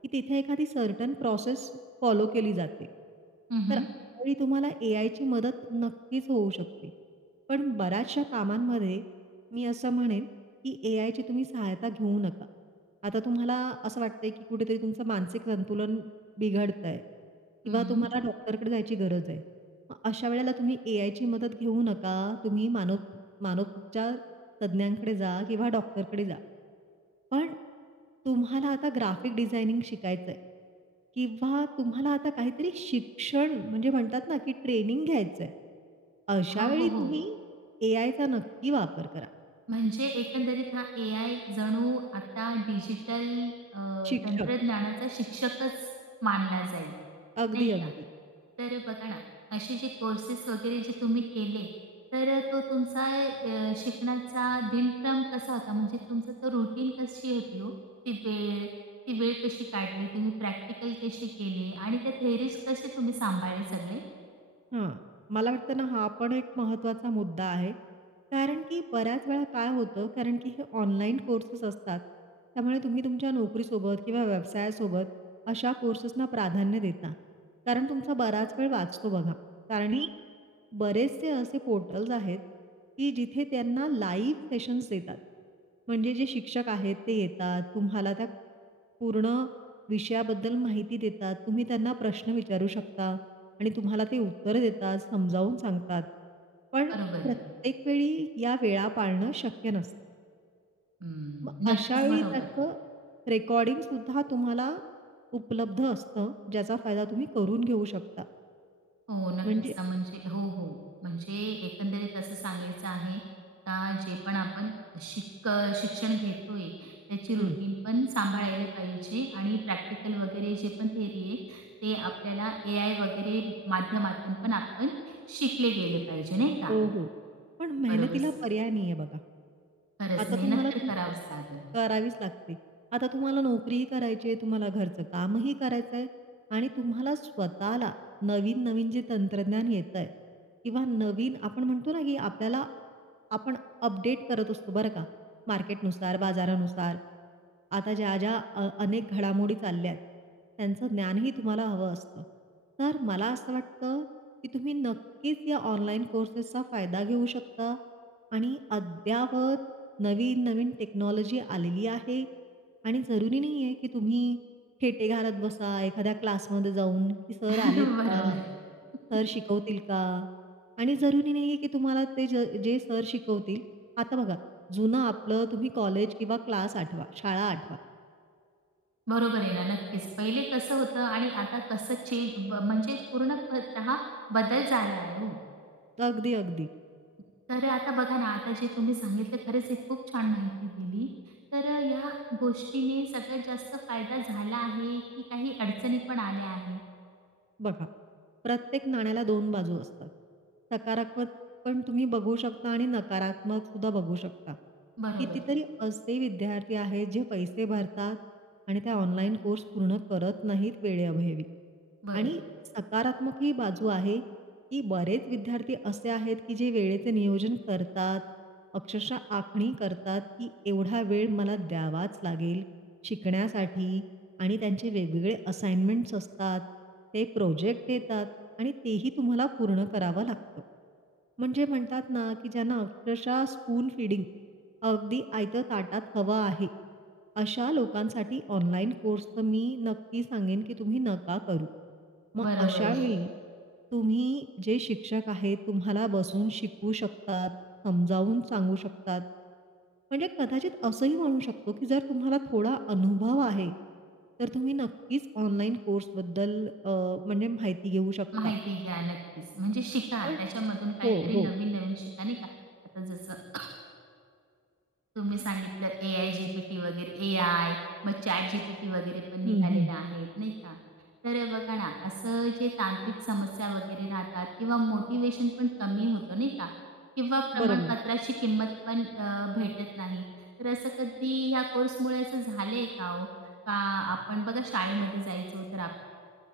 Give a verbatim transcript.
की तिथे एखादी सर्टन प्रोसेस फॉलो केली जाते. हं, तर हं. त्यावेळी तुम्हाला एआयची मदत नक्कीच होऊ शकते. पण बऱ्याचशा कामांमध्ये मी असं म्हणेन, की एआयची तुम्ही सहायता घेऊ नका. आता तुम्हाला असं वाटतंय, की कुठेतरी तुमचं मानसिक संतुलन बिघडतंय किंवा हं. तुम्हाला डॉक्टरकडे जायची गरज आहे. मग अशा वेळेला तुम्ही एआयची मदत घेऊ नका. तुम्ही मानव मानसोपचार तज्ञांकडे जा किंवा डॉक्टरकडे जा. पण तुम्हाला आता ग्राफिक डिझायनिंग शिकायचंय किंवा तुम्हाला आता काहीतरी शिक्षण म्हणजे म्हणतात ना, की ट्रेनिंग घ्यायचंय. अशा हो, हो, वेळी तुम्ही हो. एआयचा नक्की वापर करा. म्हणजे एकंदरीत हा एआय जणू आता डिजिटल अ, शिक्षक. तंत्रज्ञानाचा शिक्षकच मानला जाईल, अगदी, नाही का? अगदी. तर बघा ना, असे जे कोर्सेस वगैरे जे तुम्ही केले, तर तो तुमचा अ, शिकण्याचा दिनक्रम कसा होता? म्हणजे तुमचं तो रुटीन कशी होती हो? ती वेळ, ती वेळ कशी काढली? तुम्ही प्रॅक्टिकल कसे केले आणि त्या थेअरीज कसे तुम्ही सांभाळले सगळे? हां. मला वाटतं ना, हा पण एक महत्त्वाचा मुद्दा आहे. कारण की बऱ्याच वेळा काय होतं, कारण की हे ऑनलाईन कोर्सेस असतात. त्यामुळे तुम्ही तुमच्या नोकरीसोबत किंवा व्यवसायासोबत अशा कोर्सेसना प्राधान्य देता. कारण तुमचा बराच वेळ वाचतो बघा. कारण की बरेचसे असे पोर्टल्स आहेत, की जिथे त्यांना लाईव्ह सेशन्स देतात. म्हणजे जे शिक्षक आहेत ते येतात, तुम्हाला त्या पूर्ण विषयाबद्दल माहिती देतात. तुम्ही त्यांना प्रश्न विचारू शकता आणि तुम्हाला ते उत्तरं देतात, समजावून सांगतात. पण बरोबर. प्रत्येक वेळी या वेळा पाळणं शक्य नसतं. मग हं, अशा नक्कीच वेळी बरोबर. त्याचं रेकॉर्डिंगसुद्धा तुम्हाला उपलब्ध असतं, ज्याचा फायदा तुम्ही करून घेऊ शकता. हो, नक्कीच म्हणजे ना. म्हणजे हो, हो. म्हणजे एकंदरीत असं सांगायचं आहे का जे पण आपण शिक शिक्षण घेतोय त्याची हं. रुटीन पण सांभाळायला पाहिजे आणि प्रॅक्टिकल वगैरे जे पण थिअरी आहे, ते आपल्याला एआय वगैरे माध्यमातून पण आपण शिकले गेले पाहिजे, नाही का? हो, हो. पण मेहनतीला बरोबर. पर्याय नाहीये बघा. खरंच आता तुम्हाला मेहनत तर तुमचं करावंच लागेल. करावीच लागते. आता तुम्हाला नोकरीही करायची आहे, तुम्हाला घरचं कामही करायचंय आणि तुम्हाला स्वतःला नवीन-नवीन जे तंत्रज्ञान येतंय किंवा नवीन आपण म्हणतो ना, की आपल्याला आपण अपडेट करत असतो बरं का, मार्केटनुसार, बाजारानुसार. आता ज्या-ज्या अ, अनेक घडामोडी चालल्यात, त्यांचं ज्ञानही तुम्हाला हवं असतं. तर मला असं वाटतं, की तुम्ही नक्कीच या ऑनलाईन कोर्सेसचा फायदा घेऊ शकता आणि अद्ययावत नवीन-नवीन टेक्नॉलॉजी आलेली आहे आणि जरुरी नाहीये, की तुम्ही खेटे घालत बसा एखाद्या क्लासमध्ये जाऊन, की सर आलेत का? बरोबर. सर शिकवतील का? आणि जरुरी नाहीये, की तुम्हाला ते ज जे सर शिकवतील आता बघा, जुनं आपलं तुम्ही कॉलेज किंवा क्लास आठवा, शाळा आठवा. बरोबर आहे ना, नक्कीच. पहिले कसं होतं आणि आता कसं चेंज ब म्हणजे पूर्णतः बदल झाला आहे हो. अगदी, अगदी. तर आता बघा ना, आता जे तुम्ही सांगितलं खरंच एक खूप छान माहिती दिली. तर अ, ह्या गोष्टीने सगळ्यात जास्त फायदा झाला आहे, की काही अडचणी पण आल्या आहेत? बघा, प्रत्येक नाण्याला दोन बाजू असतात. सकारात्मक पण तुम्ही बघू शकता आणि नकारात्मक सुद्धा बघू शकता. बरोबर. कितीतरी असे विद्यार्थी आहेत, जे पैसे भरतात आणि त्या ऑनलाईन कोर्स पूर्ण करत नाहीत वेळेअभावी. आणि बरोबर. सकारात्मक ही बाजू आहे, की बरेच विद्यार्थी असे आहेत, की जे वेळेचे नियोजन करतात, अक्षरशः आखणी करतात, की एवढा वेळ मला द्यावाच लागेल शिकण्यासाठी आणि त्यांचे वेगवेगळे असाइनमेंट्स असतात. ते प्रोजेक्ट देतात आणि तेही तुम्हाला पूर्ण करावं लागतं. म्हणजे म्हणतात ना, की ज्यांना अक्षरशः स्पून फीडिंग अगदी आयतं ताटात हवं आहे, अशा लोकांसाठी ऑनलाईन कोर्स तर मी नक्की सांगेन, की तुम्ही नका करू. मग अशा बरोबर. वेळी तुम्ही जे शिक्षक आहेत, तुम्हाला बसून शिकवू शकतात, समजावून सांगू शकतात. म्हणजे कदाचित असंही म्हणू शकतो, की जर तुम्हाला थोडा अनुभव आहे, तर तुम्ही नक्कीच ऑनलाईन कोर्सबद्दल अ, म्हणजे माहिती घेऊ शकता. माहिती घ्या नक्कीच. म्हणजे शिका पण त्याच्यामधून हो, काहीतरी हो. नवीन-नवीन शिका नाही का. आता जसं तुम्ही सांगितलं एआय जीपीटी वगैरे एआय, मग चॅट जीपीटी वगैरे पण हं, हं. निघालेले आहेत, नाही का? तर बघा ना, असं जे तांत्रिक समस्या वगैरे राहतात किंवा मोटिव्हेशन पण कमी होतं, नाही का? किंवा बरोबर. प्रमाणपत्राची किंमत पण अ, भेटत नाही. तर असं कधी ह्या कोर्समुळे असं झालंय का हो? का आपण बघा शाळेमध्ये जायचो तर आप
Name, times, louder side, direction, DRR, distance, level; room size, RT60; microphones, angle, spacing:
voice 1, 0.1-1.7 2.0-2.7 3.7-3.8 4.2-6.9 7.5-9.0 9.5-10.3 10.6-12.3 13.0-16.0 16.4-17.0 17.7-19.4 20.0-23.0 23.4-23.7 23.9-24.2 24.6-26.4 27.3-27.6 28.2-30.4 31.2-35.5 36.3-37.4 37.8-39.3 44.0-44.5 47.4-47.9 64.7-65.0 65.3-67.7 68.3-72.0 72.6-75.1 75.5-77.1 77.7-79.4 79.7-80.1 80.7-82.4 83.0-85.2 85.9-88.3 89.0-89.5 89.9-93.2 93.6-96.1 96.7-96.9 97.2-97.3 97.6-99.9 101.4-102.8 103.3-104.8 105.3-108.3 109.4-109.7 117.4-117.6 126.7-127.1 127.6-129.2 130.2-130.9 131.7-132.6 132.9-136.1 136.5-137.9 138.2-140.1 140.6-142.7 143.3-145.1 145.5-147.0 147.7-150.0 150.6-152.2 152.8-154.0 154.5-155.0 155.2-157.8 158.3-159.6 160.0-162.3 162.8-164.4 164.8-168.4 169.1-170.3 170.8-173.6 174.0-174.4 174.7-177.8 186.0-186.7 197.6-197.9 198.4-200.1 200.7-201.3 201.6-204.6 205.2-208.2 208.7-211.4 212.1-212.4 212.7-214.2 214.7-218.2 218.9-222.6 223.0-224.0 224.4-226.6 227.1-228.3 228.6-230.4 231.4-234.3 234.8-236.7 237.4-241.7 242.3-243.3 243.9-247.5 247.8-249.2 250.1-253.7 254.4-258.6 260.2-260.4 261.0-261.5 269.4-269.9 277.5-277.9, right 2 dB, 30° right, 13 dB, 0.8 m, -29 dB
voice 2, 3.5-3.9 17.6-18.1 36.5-37.1 39.7-45.9 46.2-46.9 47.5-47.9 48.6-49.2 49.5-51.7 52.1-57.7 58.1-58.7 59.1-60.5 60.8-64.0 96.9-97.4 101.0-102.3 109.1-109.5 109.8-110.8 111.0-113.2 113.7-119.8 120.0-126.7 127.9-128.2 130.0-131.6 167.5-168.4 179.1-184.0 184.3-185.4 187.5-195.0 195.3-196.8 205.0-205.4 212.0-212.3 242.4-243.0 258.3-262.4 263.0-263.7 265.2-267.8 268.0-270.8 271.2-276.7 277.2-280.2 280.6-283.3 283.7-285.9, right 2 dB, 85° right, 4 dB, 2.2 m, -31 dB
27.0 x 23.0 x 9.0 m, 2.3 s
head